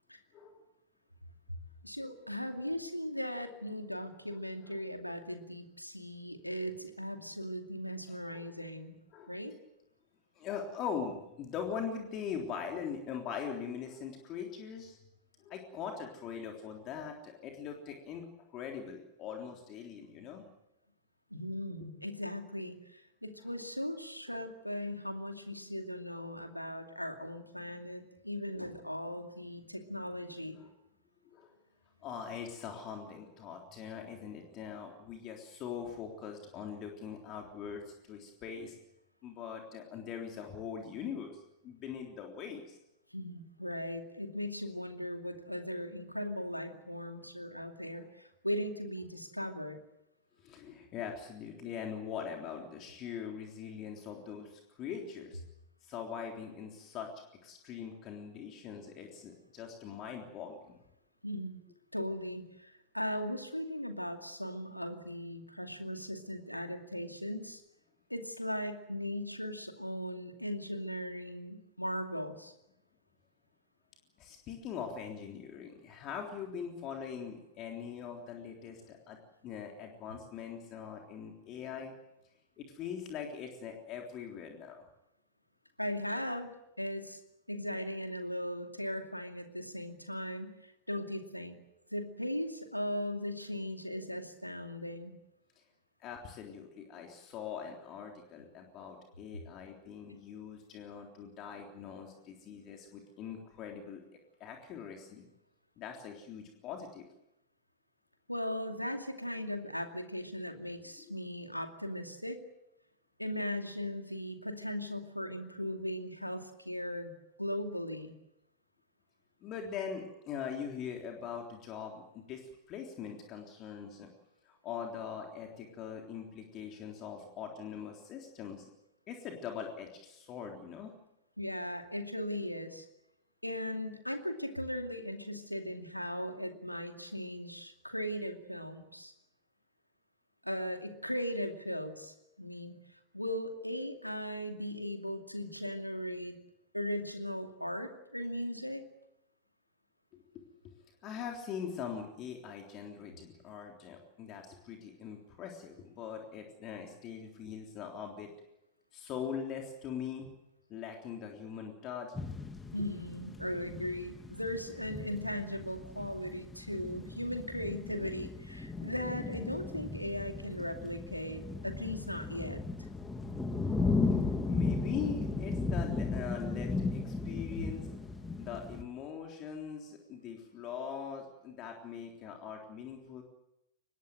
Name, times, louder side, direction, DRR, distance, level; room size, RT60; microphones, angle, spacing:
voice 1, 1.8-8.9 9.3-9.6 21.3-30.6 43.1-49.8 61.2-61.6 61.9-67.6 68.1-72.5 85.8-86.5 86.8-87.2 87.5-91.6 91.9-95.1 100.1-100.2 108.3-112.4 113.2-117.1 117.4-118.1 131.4-132.9 133.4-139.1 140.4-142.8 143.1-146.3 146.7-148.8 162.7-172.6, left 1 dB, 90° left, 6 dB, 2.4 m, -38 dB
voice 2, 8.1-8.6 9.1-9.4 10.4-15.0 15.4-18.3 18.5-20.4 23.4-23.5 24.3-24.4 30.6-30.7 31.3-31.5 32.0-38.7 39.2-42.8 47.9-48.0 50.4-55.4 55.8-57.1 57.4-60.8 74.2-79.2 79.4-81.9 82.6-84.9 96.0-104.0 104.4-105.3 105.8-107.1 111.0-111.1 119.4-124.1 124.5-128.6 129.1-130.9 150.1-150.8 151.0-158.3 158.9-160.3 160.7-162.1 174.1-174.2 174.4-177.9 178.4-183.2, left 7 dB, 35° left, 2 dB, 3.5 m, -42 dB
sound 1, 162.1-178.8, left 3 dB, 10° left, 2.3 m, -36 dB
24.5 x 20.5 x 7.9 m, 0.86 s
figure-of-eight pair, 90°, 0 cm